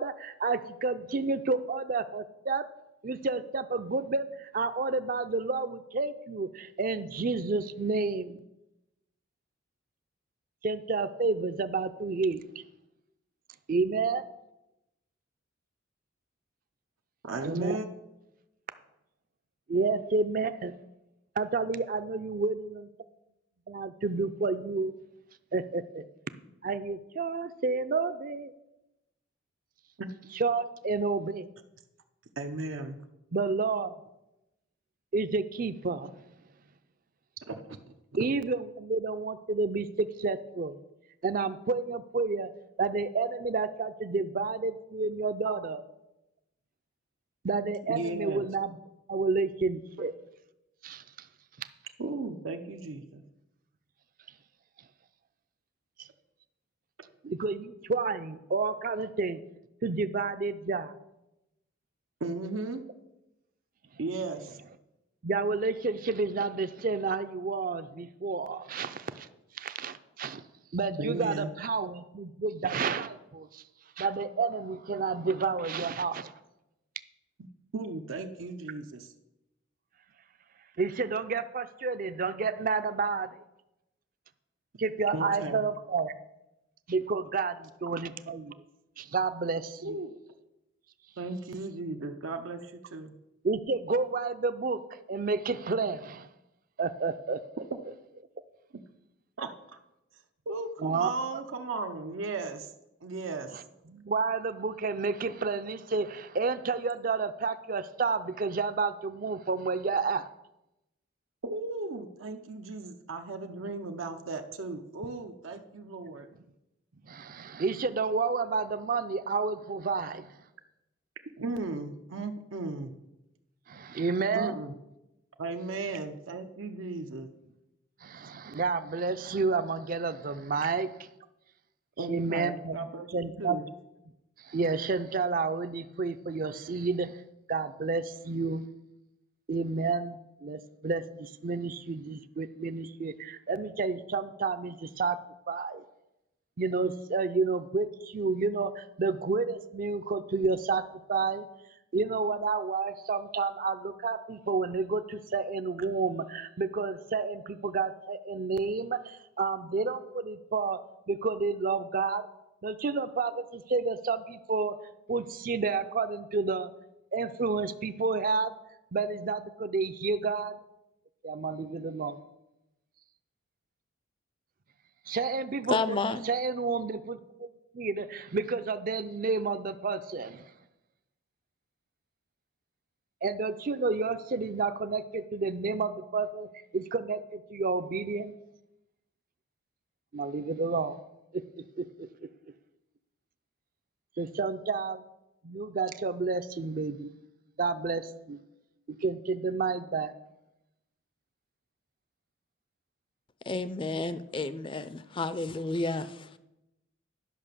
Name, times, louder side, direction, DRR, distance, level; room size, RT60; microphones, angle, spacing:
voice 1, 0.0-2.6 3.0-8.4 10.6-12.4 13.7-14.2 17.4-17.8 19.7-20.7 21.4-22.8 23.7-24.9 25.5-26.1 26.6-28.5 30.3-31.5 33.3-33.9 35.1-36.1 38.2-40.8 41.2-42.5 42.8-45.8 47.4-48.8 49.1-50.1 50.8-51.0 51.6-51.7 56.0-56.1 57.2-59.4 59.8-60.9 65.2-69.3 69.5-70.4 70.7-73.6 74.0-76.3 80.8-83.3 84.8-86.1 86.9-88.5 89.0-90.0 93.4-94.8 95.1-96.3 96.8-97.4 100.8-101.1 103.5-103.6 103.9-110.3 117.1-120.4 123.7-124.6 128.0-130.9 132.1-132.8 133.1-133.6 134.4-137.2 137.5-138.6 139.5-145.2 145.5-145.8 146.6-150.8 151.1-151.5 151.9-160.8 161.1-162.3 162.6-164.8 165.1-166.7 167.1-168.6 168.9-170.6 171.2-172.2 175.1-177.5 177.7-180.4 183.2-186.5 186.7-188.3 190.1-191.0 191.3-192.1 194.2-195.0 195.4-197.1 197.6-198.4 198.9-200.1, right 4 dB, 45° right, 12 dB, 0.4 m, -30 dB
voice 2, 17.2-17.9 30.0-30.1 32.4-33.0 37.4-37.9 45.4-45.6 47.9-48.4 52.0-53.2 62.2-62.8 64.0-64.6 71.0-71.5 77.7-79.1 85.1-85.6 89.8-90.1 91.2-93.1 99.4-99.5 100.5-102.7 103.0-103.5 111.4-116.3 121.4-122.9 124.3-124.7 125.4-127.3 132.0-133.6, right 3 dB, 90° right, 6 dB, 0.7 m, -36 dB
voice 3, 175.7-176.3 203.5-206.4, left 3 dB, 25° left, 14 dB, 0.4 m, -31 dB
11.0 x 5.7 x 6.7 m, 0.92 s
head